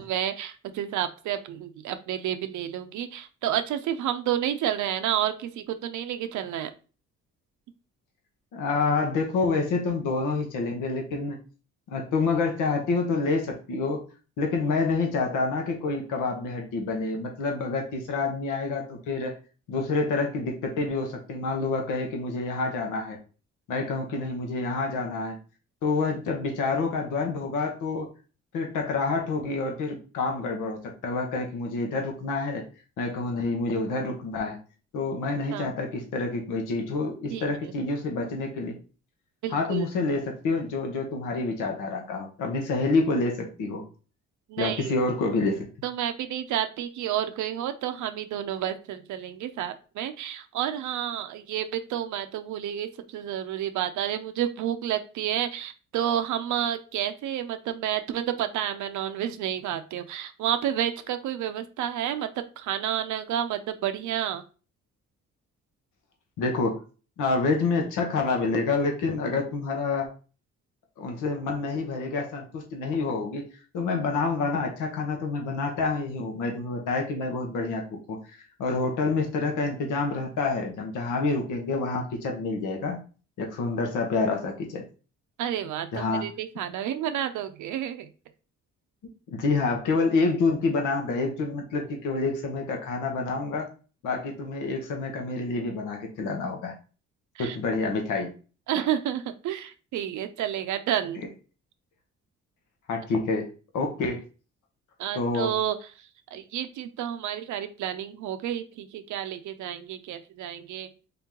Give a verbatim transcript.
मैं उस हिसाब से अप, अपने लिए भी ले लूंगी। तो अच्छा, सिर्फ हम दोनों ही चल रहे हैं ना, और किसी को तो नहीं लेके चलना है? आ, देखो वैसे तुम दोनों ही चलेंगे, लेकिन आ, तुम अगर चाहती हो तो ले सकती हो। लेकिन मैं नहीं चाहता ना कि कोई कबाब में हड्डी बने। मतलब अगर तीसरा आदमी आएगा तो फिर दूसरे तरह की दिक्कतें भी हो सकती। मान लो वह कहे कि मुझे यहाँ जाना है, मैं कहूँ कि नहीं मुझे यहाँ जाना है, तो वह जब विचारों का द्वंद्व होगा तो फिर टकराहट होगी और फिर काम गड़बड़ हो सकता है। वह कहे कि मुझे इधर रुकना है, मैं कहूँ नहीं मुझे उधर रुकना है। तो मैं नहीं हाँ, चाहता कि इस तरह की कोई चीज हो। इस तरह ठीक की है। चीजों से बचने के लिए हाँ तुम बिल्कुल। उसे ले सकती हो जो जो तुम्हारी विचारधारा का हो। अपनी सहेली को ले सकती हो या नहीं, किसी और को भी ले सकती तो मैं भी नहीं चाहती कि और कोई हो, तो हम ही दोनों बस चल चलेंगे साथ में। और हाँ, ये भी तो मैं तो भूल ही गई, सबसे जरूरी बात, अरे मुझे भूख लगती है। तो हम अ, कैसे, मतलब मैं, तुम्हें तो पता है मैं नॉन वेज नहीं खाती हूँ। वहां पे वेज का कोई व्यवस्था है, मतलब खाना वाना का, मतलब बढ़िया? हो। देखो आ, वेज में अच्छा खाना मिलेगा, लेकिन अगर तुम्हारा उनसे मन नहीं भरेगा, संतुष्ट नहीं होगी, तो मैं बनाऊंगा ना अच्छा खाना। तो मैं बनाता ही हूँ, मैं तुम्हें बताया कि मैं बहुत बढ़िया कुक हूँ। और होटल में इस तरह का इंतजाम रहता है, हम जहाँ भी रुकेंगे वहाँ किचन मिल जाएगा। एक सुंदर सा प्यारा सा किचन अरे वाह, तो मेरे जहाँ। लिए खाना भी बना दोगे? जी हाँ, केवल एक जून की बनाऊंगा। एक जून मतलब कि केवल एक समय का खाना बनाऊंगा। बाकी तुम्हें एक समय का मेरे लिए भी बना के खिलाना होगा, कुछ बढ़िया मिठाई। ठीक है, चलेगा, डन। हाँ ठीक है। ओके। आ, तो तो ये चीज तो हमारी सारी प्लानिंग हो गई। ठीक है, क्या लेके जाएंगे, कैसे जाएंगे?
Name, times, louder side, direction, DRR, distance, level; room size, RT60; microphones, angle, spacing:
voice 1, 0.0-6.7 35.5-35.7 37.3-37.7 39.4-39.9 44.5-44.9 45.8-62.3 62.6-64.4 85.4-88.1 97.4-97.6 98.7-101.2 105.0-110.9, right 10 dB, 75° right, 9 dB, 0.5 m, -30 dB
voice 2, 8.5-11.4 11.9-14.0 14.4-19.4 19.7-23.2 23.7-25.4 25.8-28.1 28.5-32.6 33.0-34.6 34.9-38.8 39.5-43.8 44.6-45.7 66.4-66.8 67.2-70.1 71.0-73.5 73.7-78.2 78.6-83.0 83.4-84.8 85.9-86.3 89.3-93.7 94.0-96.7 97.4-98.3 102.9-104.2 105.1-105.5, left 3 dB, 85° left, 2 dB, 1.0 m, -28 dB
3.5 x 2.9 x 3.6 m, 0.36 s
cardioid pair, 90°, 30 cm